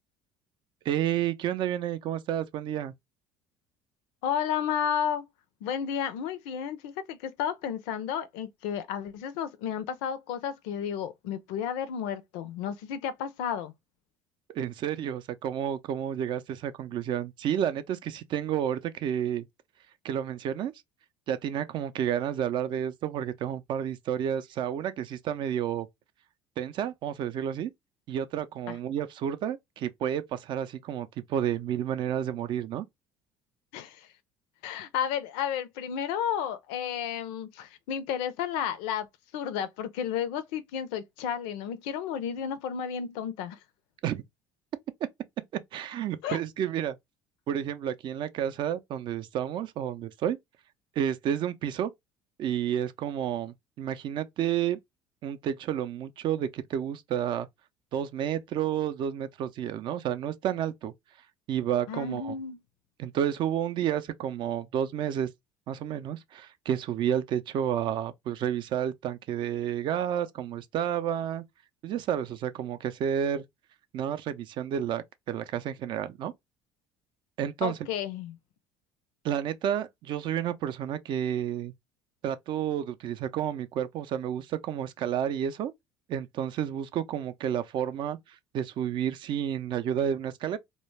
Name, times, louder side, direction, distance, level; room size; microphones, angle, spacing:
voice 1, 0.8-2.9 14.5-19.5 20.0-20.7 21.3-25.9 26.6-27.7 28.1-32.9 44.0-44.2 45.7-47.0 47.5-50.4 51.0-51.9 52.4-54.8 55.2-57.5 57.9-60.9 61.5-62.3 63.0-65.3 65.7-71.4 71.8-73.4 73.9-76.3 77.4-77.7 79.2-81.7 82.2-85.7 86.1-88.2 88.5-90.6, right 9 dB, 55° right, 0.4 m, -30 dB
voice 2, 4.2-5.3 5.6-13.7 28.7-28.8 33.7-34.1 34.6-39.1 39.3-43.6 46.2-46.4 61.9-62.6 77.6-78.4, left 8 dB, 75° left, 0.4 m, -32 dB
2.2 x 2.1 x 3.1 m
hypercardioid pair, 75°, 10 cm